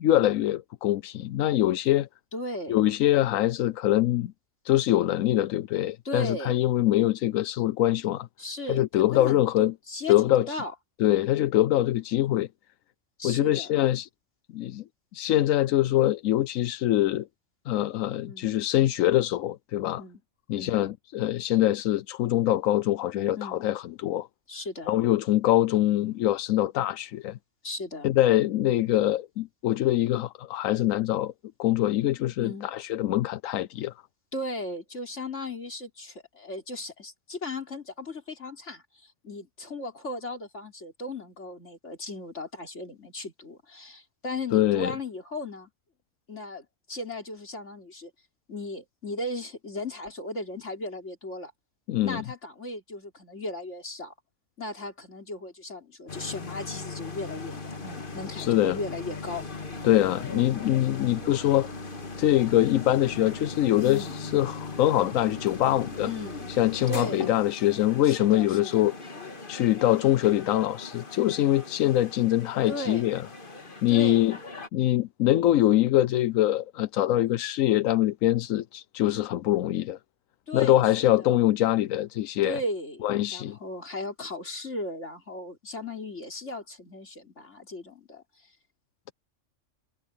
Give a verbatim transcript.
越来越不公平。那有些对。有一些孩子可能都是有能力的，对不对？但是他对。因为没有这个社会关系网，他就是，得不他根本到任何接触得不到机不到。对，他就得不到这个机会。我觉得是的。现在现现在就是说，尤其是，呃呃，就嗯。是升学的时候，对吧？嗯，嗯。你像，呃，现在是初中到高中好像要淘嗯。汰很多，是的。然后又从高中又要升到大学。是的。现在那个我觉得一个好孩子难找工作，一个就是嗯。大学的门槛太低了。对，就相当于是全呃，就是基本上可能只要不是非常差，你通过扩招的方式都能够那个进入到大学里面去读。但是你读完了对。以后呢，那现在就是相当于是你你的人才所谓的人才越来越多了，那嗯。他岗位就是可能越来越少，那他可能就会就像你说，就选拔机制就越来越严了，门槛是的。就会越来越高。对啊，你你你不说这个一般的学校，就是有的嗯。是很好的大学九八五的，嗯，像清华北对。大的学生，为什么是的是的。有的时候去到中学里当老师，就是因为现在竞争太激对。烈了。对。你你能够有一个这个呃，找到一个事业单位的编制就就是很不容易的，那都对，还是要动是的。用家里的这些对，然关系。后还要考试，然后相当于也是要层层选拔这种的。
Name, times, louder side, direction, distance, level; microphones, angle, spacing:
voice 1, 0.0-2.1 2.7-4.3 4.6-8.3 8.7-9.7 10.1-10.6 11.0-12.5 13.2-14.1 14.5-14.8 15.1-17.3 17.7-20.0 20.5-24.3 24.9-27.4 28.0-31.3 31.6-33.9 44.5-44.9 51.9-52.2 58.4-58.8 59.8-61.7 62.2-66.1 66.6-68.9 69.5-73.2 73.8-74.4 74.7-80.0 80.5-82.6 83.0-83.6, left 13 dB, 90° left, 1.0 m, -24 dB
voice 2, 2.3-2.9 6.0-6.6 8.4-8.9 9.1-10.7 11.0-11.3 13.2-13.8 18.2-18.5 20.0-20.2 20.5-20.8 23.4-23.7 24.5-24.9 27.6-28.1 32.4-32.7 34.3-45.7 46.3-48.1 48.5-51.5 52.0-54.1 54.6-59.5 63.8-64.1 66.0-66.5 66.9-67.3 68.0-68.9 72.7-73.1 73.9-74.3 80.5-81.4 82.4-88.5, left 2 dB, 65° left, 4.1 m, -37 dB
sound 1, 56.1-74.7, left 3 dB, 40° left, 2.0 m, -39 dB
omnidirectional pair, 1.3 m